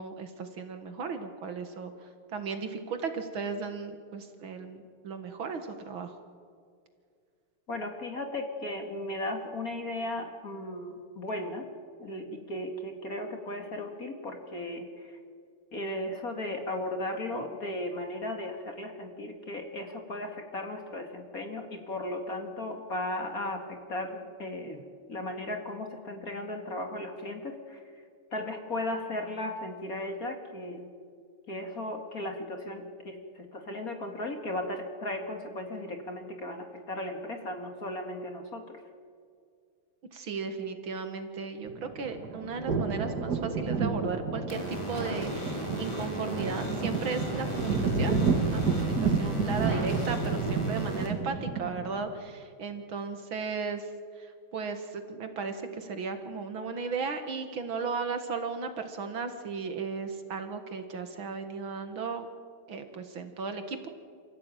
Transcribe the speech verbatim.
está siendo el mejor y lo cual eso también dificulta que ustedes den pues el- lo mejor en su trabajo. Bueno, fíjate que me das una idea mm, buena l- y que, que creo que puede ser útil porque eh, eso de abordarlo de manera de hacerle sentir que eso puede afectar nuestro desempeño y por lo tanto va a afectar eh, la manera como se está entregando el trabajo a los clientes, tal vez pueda hacerla sentir a ella que, que eso, que la situación es- se está saliendo de control y que va a tra- traer consecuencias directamente que van a afectar a la empresa, no solamente a nosotros. Sí, definitivamente. Yo creo que una de las maneras más fáciles de abordar cualquier tipo de inconformidad siempre es la comunicación, una comunicación clara, directa, pero siempre de manera empática, ¿verdad? Entonces, pues me parece que sería como una buena idea y que no lo haga solo una persona si es algo que ya se ha venido dando, eh, pues en todo el equipo.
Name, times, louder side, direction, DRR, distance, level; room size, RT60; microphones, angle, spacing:
voice 1, 0.0-6.2 40.1-53.9 54.2-62.3 62.7-63.9, right 5 dB, 65° right, 7 dB, 2.3 m, -36 dB
voice 2, 7.7-11.7 12.0-15.2 15.7-24.8 25.1-27.8 28.3-30.9 31.5-38.8, left 1 dB, 40° left, 3 dB, 2.5 m, -36 dB
sound 1, 41.6-52.1, right 4 dB, 50° right, 2.1 m, -30 dB
sound 2, 44.5-51.1, equal, 10° left, 4.4 m, -36 dB
28.5 x 15.5 x 9.2 m, 2.2 s
omnidirectional pair, 2.4 m